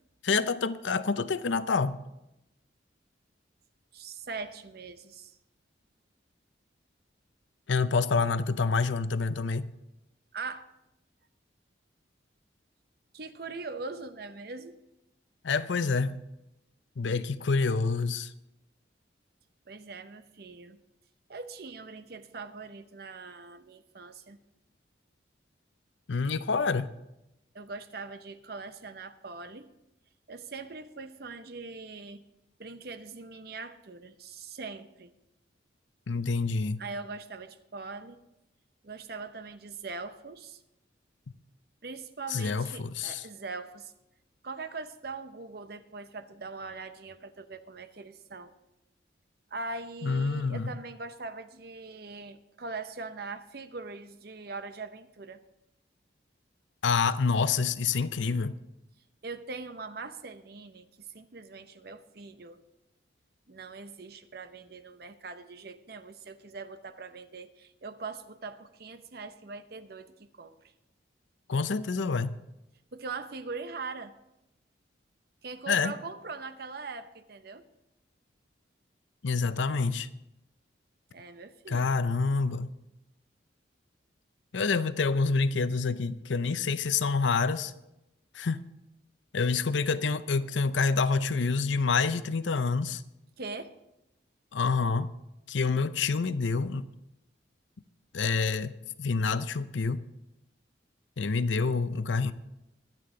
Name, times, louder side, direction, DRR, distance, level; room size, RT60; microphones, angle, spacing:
voice 1, 0.2-2.0 7.7-9.7 15.4-16.2 17.0-18.3 26.1-26.9 36.1-36.8 42.3-43.2 50.0-50.7 56.8-58.5 71.5-72.4 75.7-75.9 79.2-80.1 81.7-82.7 84.5-87.7 88.3-88.7 89.3-93.0 94.5-95.1 95.5-96.9 98.1-98.7 99.0-100.0 101.2-102.3, left 4 dB, 80° left, 13 dB, 0.6 m, -27 dB
voice 2, 3.9-5.4 10.3-10.7 13.1-14.8 19.7-20.8 21.3-24.4 27.5-29.7 30.3-32.2 32.6-35.1 36.8-38.2 38.8-40.6 41.8-43.9 44.4-48.5 49.5-55.4 59.2-60.9 61.1-62.6 63.5-70.7 72.9-74.1 75.4-77.6 81.1-82.0 93.4-93.7, right 4 dB, 55° right, 10 dB, 0.8 m, -41 dB
22.5 x 8.5 x 3.8 m, 0.91 s
head